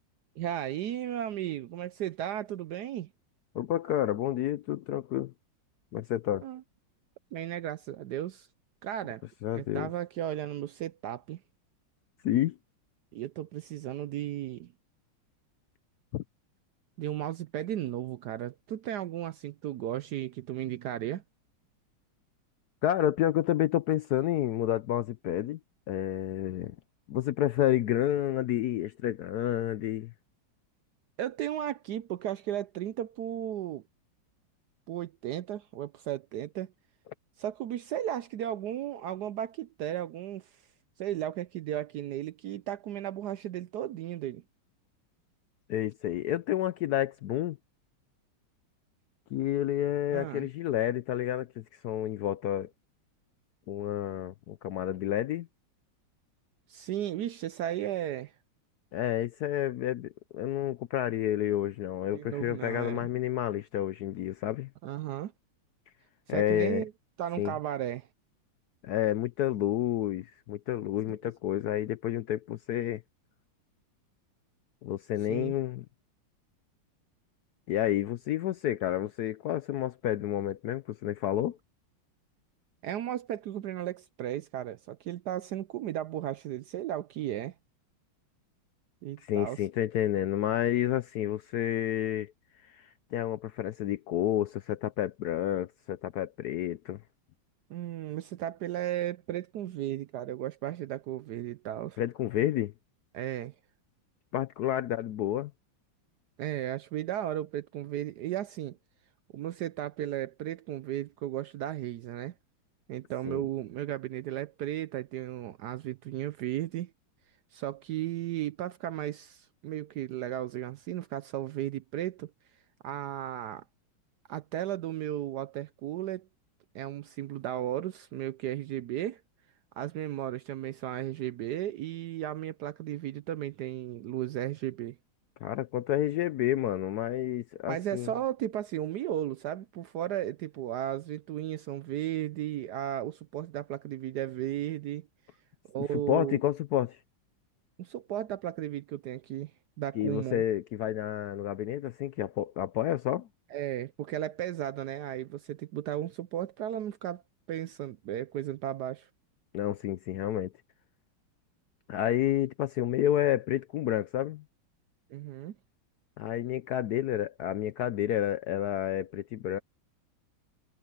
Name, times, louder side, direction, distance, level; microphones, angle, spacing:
voice 1, 0.4-3.1 6.4-6.6 7.3-8.5 8.8-9.2 9.5-11.4 13.1-14.7 17.0-21.2 31.2-33.8 34.9-36.7 37.4-40.5 41.0-44.4 50.1-50.5 56.7-58.3 62.1-63.1 64.8-65.3 66.3-66.9 67.2-68.1 75.3-75.5 82.8-87.5 89.0-89.6 97.7-102.0 103.1-103.5 106.4-108.8 109.3-112.3 112.9-116.9 117.5-122.3 122.8-123.6 124.3-126.3 126.7-129.2 129.8-135.0 137.7-145.1 145.7-146.4 147.8-149.5 149.8-150.4 153.5-157.2 157.5-159.1 165.1-165.6, right 12 dB, 75° right, 0.9 m, -35 dB
voice 2, 3.5-5.3 5.9-6.5 9.4-9.9 12.2-12.5 16.1-16.2 22.8-25.6 25.9-26.8 27.1-30.1 45.7-47.6 49.3-52.7 53.7-55.5 58.9-64.7 66.3-66.8 67.4-67.5 68.8-73.0 74.8-75.8 77.7-81.6 89.2-92.3 92.7-97.0 102.0-102.7 104.3-105.5 113.2-113.4 135.4-138.1 145.9-147.0 150.0-153.3 159.5-160.5 161.9-164.4 166.2-169.6, left 12 dB, 80° left, 0.8 m, -30 dB
omnidirectional pair, 2.3 m